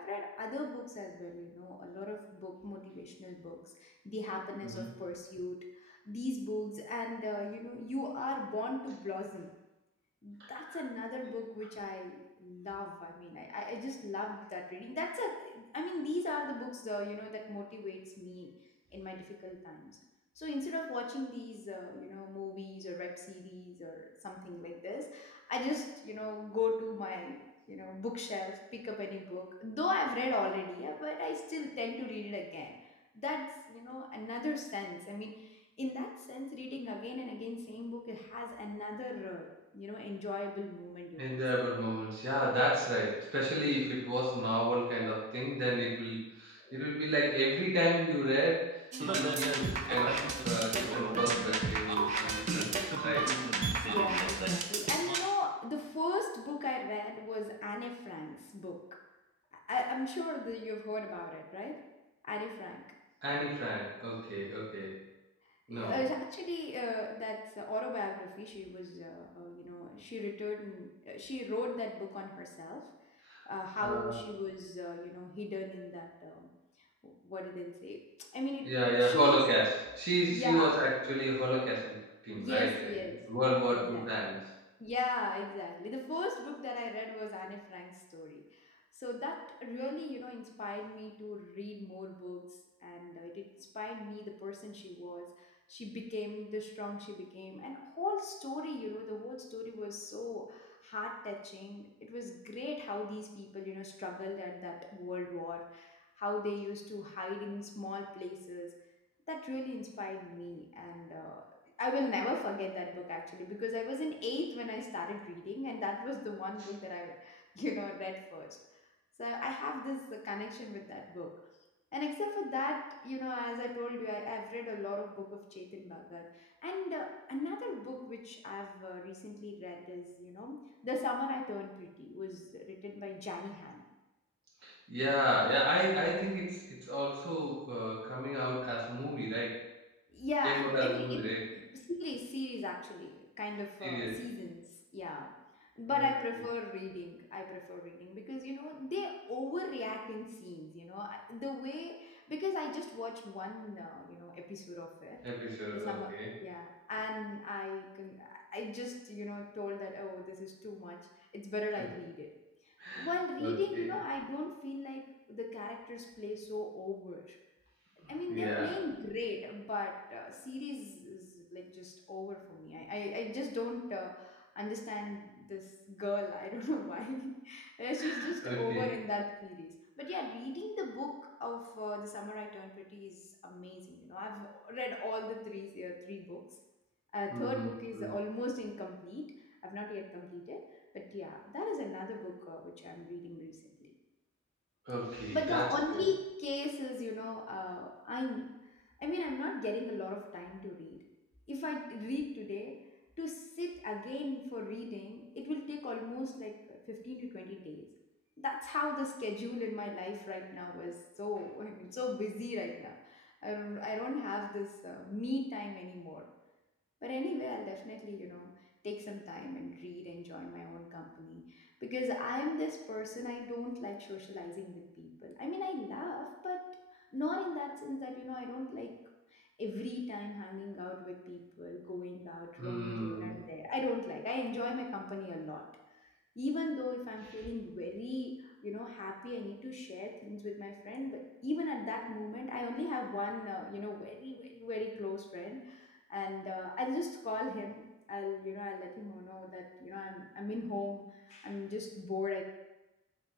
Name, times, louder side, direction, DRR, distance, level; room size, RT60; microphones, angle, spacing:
voice 1, 0.0-9.5 10.2-18.5 18.9-20.0 20.4-32.7 33.1-41.4 46.6-46.8 53.8-58.8 59.5-61.8 62.3-62.8 65.7-72.8 73.5-76.5 77.0-78.0 78.3-79.4 80.3-80.8 82.3-84.1 84.8-92.5 92.8-108.7 109.3-111.4 111.8-118.5 119.2-121.3 121.9-130.6 130.8-133.8 140.1-141.2 141.5-144.6 144.9-145.3 145.6-156.1 156.4-161.0 161.3-162.3 163.0-165.0 165.3-167.4 168.1-181.1 181.4-186.4 187.1-189.3 189.6-190.6 190.9-193.9 195.3-198.5 199.0-201.0 201.5-202.8 203.2-207.9 208.4-216.2 217.0-218.5 218.8-226.6 226.9-228.9 229.3-235.6 236.4-247.8 248.1-252.4, left 2 dB, 35° left, 2 dB, 0.5 m, -39 dB
voice 2, 10.4-10.8 41.2-50.2 50.4-53.3 63.2-65.0 65.7-66.0 73.3-73.4 73.8-74.1 78.6-82.0 82.2-82.9 83.3-84.4 134.6-139.6 140.4-141.4 143.8-144.2 145.9-146.1 155.2-156.3 161.7-161.8 162.8-163.1 163.4-163.9 168.0-168.7 178.0-178.8 187.3-188.1 194.9-195.6 195.9-196.0 232.6-233.4, equal, 60° right, -5 dB, 1.1 m, -32 dB
sound 1, 48.9-55.2, right 4 dB, 40° right, 0.4 m, -33 dB
3.5 x 3.0 x 4.1 m, 1.0 s
head